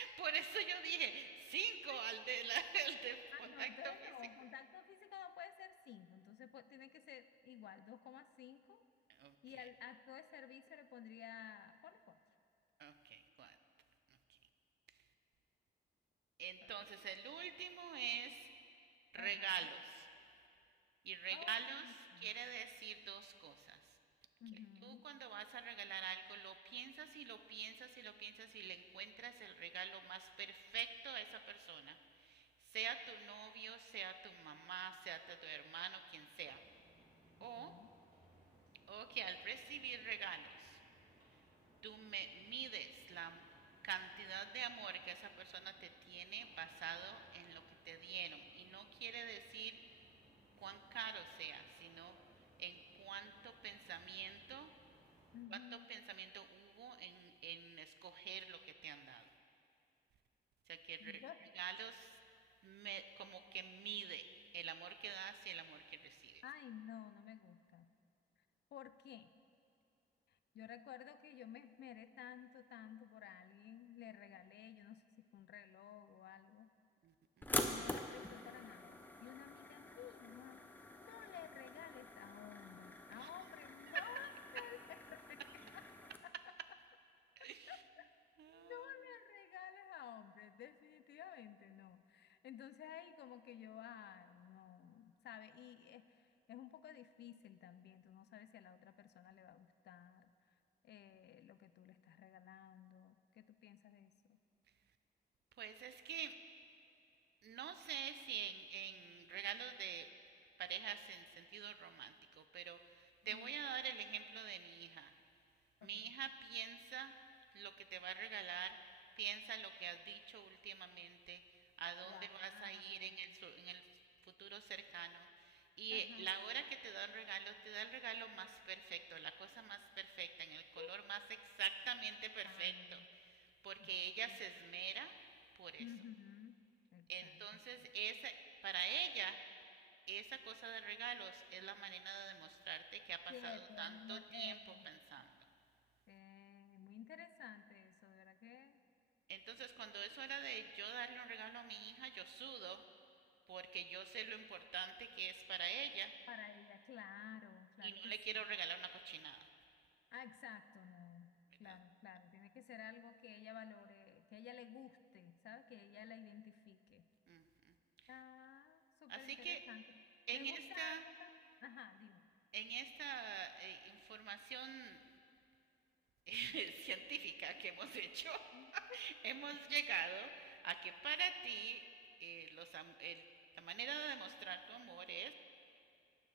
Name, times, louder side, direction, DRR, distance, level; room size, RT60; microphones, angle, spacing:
voice 1, 0.0-4.1 9.2-9.7 12.8-13.6 14.3-14.4 16.4-18.5 19.1-20.1 21.0-21.9 22.2-23.9 24.8-36.6 37.4-37.7 38.9-40.8 41.8-43.4 43.8-49.8 50.6-52.2 52.6-54.7 55.5-55.6 55.9-59.3 60.7-61.2 61.6-62.2 62.6-66.4 77.0-77.5 83.2-83.3 87.4-87.8 88.4-88.8 105.6-106.4 107.4-110.1 110.6-115.1 115.8-117.1 117.5-118.8 119.2-121.4 121.8-123.8 124.4-135.1 135.6-135.8 137.1-138.4 138.6-139.4 140.1-144.6 144.8-145.3 149.3-152.8 153.5-156.1 157.8-159.5 161.6-161.8 167.3-167.4 168.0-168.1 169.1-169.6 170.3-171.0 172.5-175.0 176.3-178.5 178.7-181.8 182.2-183.2 183.5-185.3, right 8 dB, 80° right, 11 dB, 0.5 m, -46 dB
voice 2, 3.3-8.8 9.4-12.2 16.6-16.7 19.2-19.7 21.3-22.3 24.4-25.1 37.4-37.9 55.3-55.9 61.0-61.4 66.4-67.9 68.7-69.3 70.3-76.7 77.5-80.7 80.9-85.9 86.2-86.3 87.7-88.1 88.5-100.3 100.8-104.1 113.2-113.5 115.8-116.1 122.0-123.3 125.9-126.3 130.8-131.0 132.4-133.0 133.8-133.9 134.3-134.4 135.8-136.6 136.9-137.4 137.7-137.9 143.3-144.9 146.1-148.8 156.3-158.2 160.1-161.3 161.6-167.1 168.1-169.8 170.3-171.3 171.6-172.2 178.5-178.7, left 10 dB, 85° left, 13 dB, 0.4 m, -55 dB
sound 1, 36.4-55.4, right 1 dB, 50° right, 2.4 m, -68 dB
sound 2, 77.4-86.2, left 1 dB, 10° left, 0.5 m, -46 dB
12.5 x 9.3 x 3.3 m, 2.5 s
wide cardioid pair, 160°, 17 cm